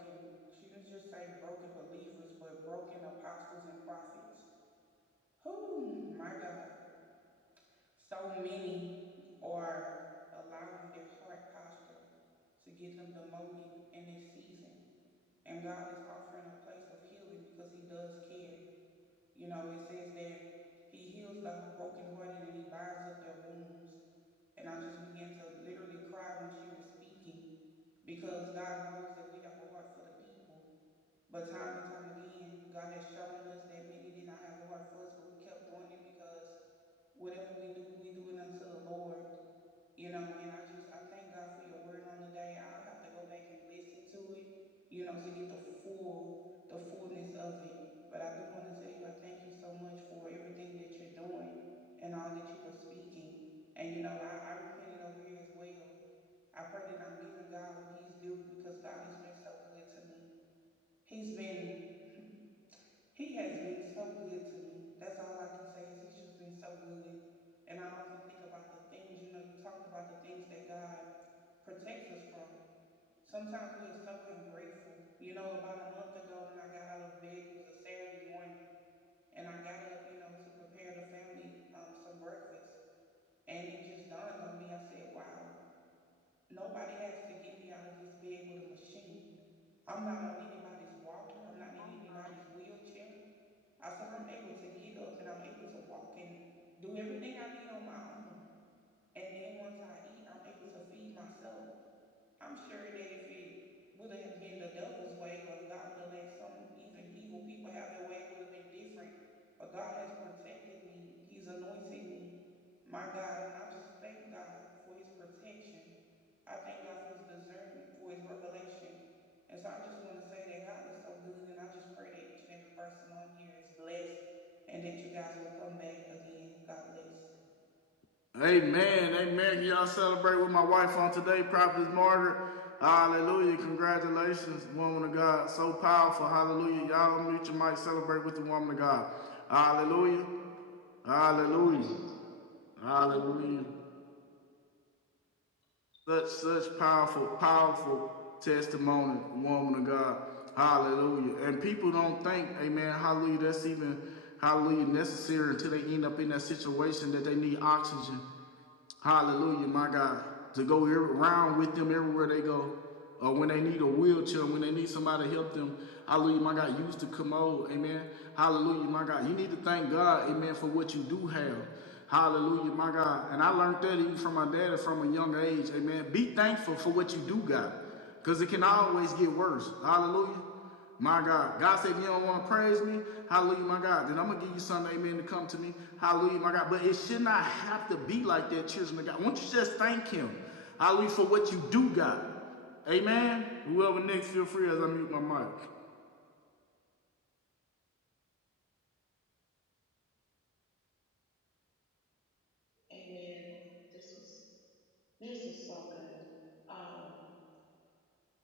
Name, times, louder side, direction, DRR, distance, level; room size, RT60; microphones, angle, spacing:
voice 1, 0.0-4.4 5.4-6.8 8.0-8.9 9.2-10.0 10.3-12.1 12.7-14.8 15.4-18.6 19.3-20.5 20.9-24.0 24.6-27.5 28.0-30.6 31.3-36.5 37.1-39.3 40.0-44.5 44.9-46.4 46.7-47.8 48.1-51.6 52.0-53.4 53.7-56.0 56.5-60.3 61.1-61.8 62.1-62.3 62.7-67.2 67.7-71.1 71.6-72.6 73.2-78.7 79.3-82.7 83.5-85.6 86.5-89.3 89.8-93.2 93.8-96.4 96.8-98.5 99.1-101.7 102.4-103.5 103.9-109.1 109.6-112.3 112.8-115.9 116.5-119.0 119.5-124.2 124.7-127.3, equal, 10° right, -5 dB, 4.0 m, -49 dB
voice 2, 91.8-92.2 128.3-140.3 141.0-141.9 142.8-143.7 146.1-148.0 148.4-150.2 150.5-158.2 159.0-162.7 163.2-177.7 178.2-180.5 181.0-192.2 192.9-195.5, left 4 dB, 85° left, 7 dB, 0.6 m, -30 dB
voice 3, 141.3-142.0 143.1-143.5 202.9-204.4 205.2-206.3 206.7-207.2, left 1 dB, 30° left, -5 dB, 4.1 m, -48 dB
24.5 x 16.0 x 2.5 m, 2.4 s
head